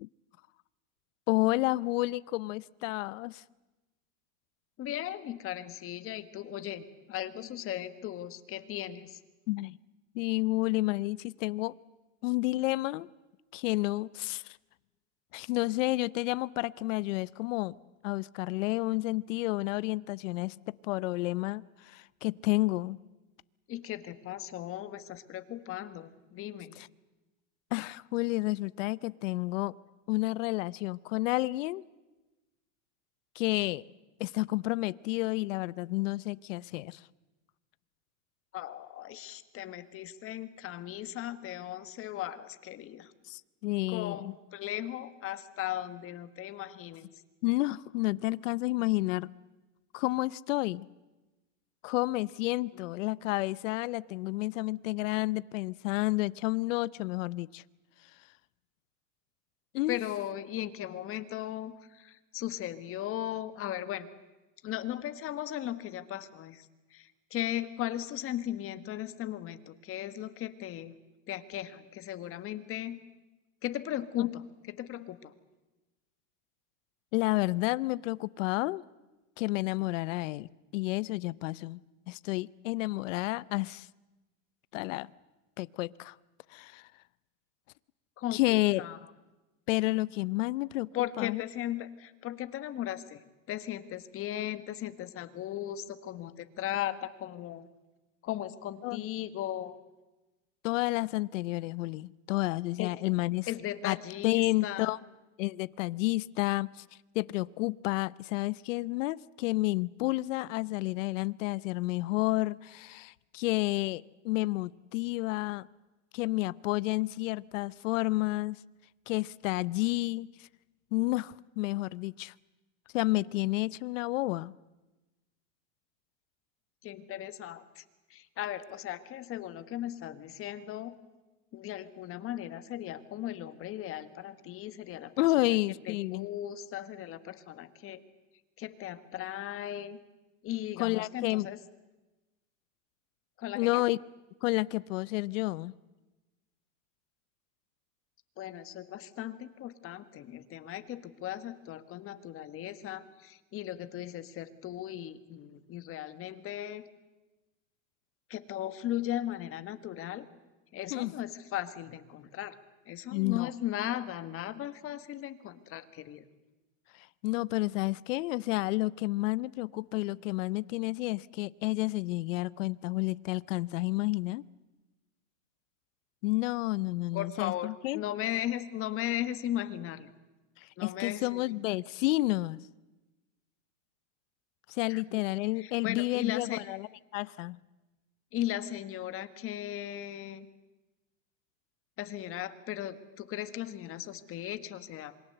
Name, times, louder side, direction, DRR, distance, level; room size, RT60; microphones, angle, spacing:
voice 1, 1.3-3.4 9.5-9.8 10.1-11.7 12.2-13.1 13.5-14.6 15.3-17.8 18.0-23.0 26.8-26.9 27.7-29.7 30.1-31.8 33.4-33.8 34.2-37.0 43.3-44.3 47.4-49.3 49.9-50.9 51.8-57.6 59.7-60.0 74.2-74.3 77.1-78.8 79.4-81.8 82.1-83.9 84.7-85.1 85.6-86.1 86.5-86.9 88.3-88.8 89.7-90.9 91.2-91.4 98.8-99.0 100.6-103.5 103.8-104.0 104.2-105.0 105.4-106.8 107.1-115.7 116.1-118.6 119.1-120.5 120.9-122.3 122.9-124.5 135.2-136.3 140.8-141.5 143.5-144.0 144.4-145.7 160.9-161.1 163.1-163.5 166.9-174.4 176.2-178.0 180.6-182.6 184.7-186.9 187.1-187.6, left 20 dB, 70° left, 20 dB, 0.8 m, -30 dB
voice 2, 4.8-9.2 23.7-26.7 38.5-43.1 43.9-47.1 59.9-64.1 64.6-71.0 71.3-73.0 73.6-75.3 88.2-89.0 90.9-97.7 98.2-99.8 102.8-102.9 103.5-104.9 126.8-127.8 128.1-130.9 131.5-135.6 135.8-138.0 138.6-140.0 140.4-141.6 143.4-143.8 148.4-156.8 158.3-160.3 160.7-162.6 162.8-166.2 177.1-180.1 180.8-181.4 184.9-185.2 185.5-186.6 188.3-190.5 192.0-195.2, left 12 dB, 35° left, 12 dB, 1.7 m, -37 dB
27.0 x 22.5 x 7.9 m, 1.1 s
supercardioid pair, 140°, 39 cm